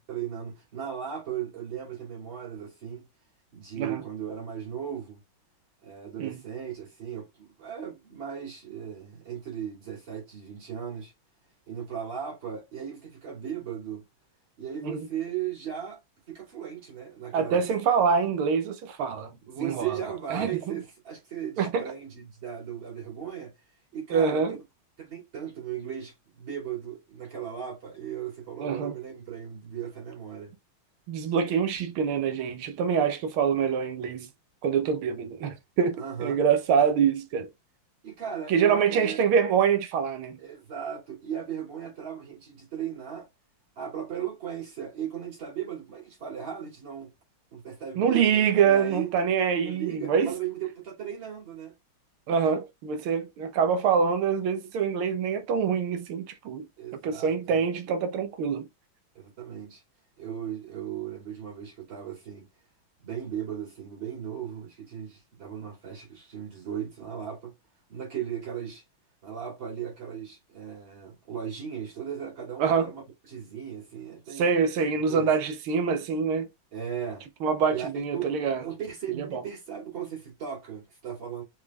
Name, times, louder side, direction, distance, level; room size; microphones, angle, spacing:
voice 1, 0.1-3.1 3.5-5.2 5.8-11.1 11.7-14.0 14.6-16.0 16.3-17.8 18.2-18.4 19.5-23.5 23.9-24.6 25.0-30.5 36.0-36.4 38.0-39.2 40.4-43.3 43.8-47.1 47.5-49.1 49.6-51.7 56.8-57.6 59.1-59.8 60.2-62.5 63.0-67.5 67.9-68.8 69.2-74.6 74.9-75.3 76.7-77.3 77.7-78.3 78.6-81.4, right 9 dB, 65° right, 3.3 m, -37 dB
voice 2, 17.3-19.3 19.6-20.0 20.3-20.6 21.6-21.8 24.1-24.5 28.6-28.9 31.1-34.3 34.6-37.5 38.5-40.4 48.0-50.3 52.3-56.7 57.0-58.7 72.6-72.9 74.3-76.5 77.4-78.6 79.2-79.4, right 6 dB, 90° right, 1.7 m, -25 dB
5.7 x 3.3 x 2.3 m
omnidirectional pair, 2.3 m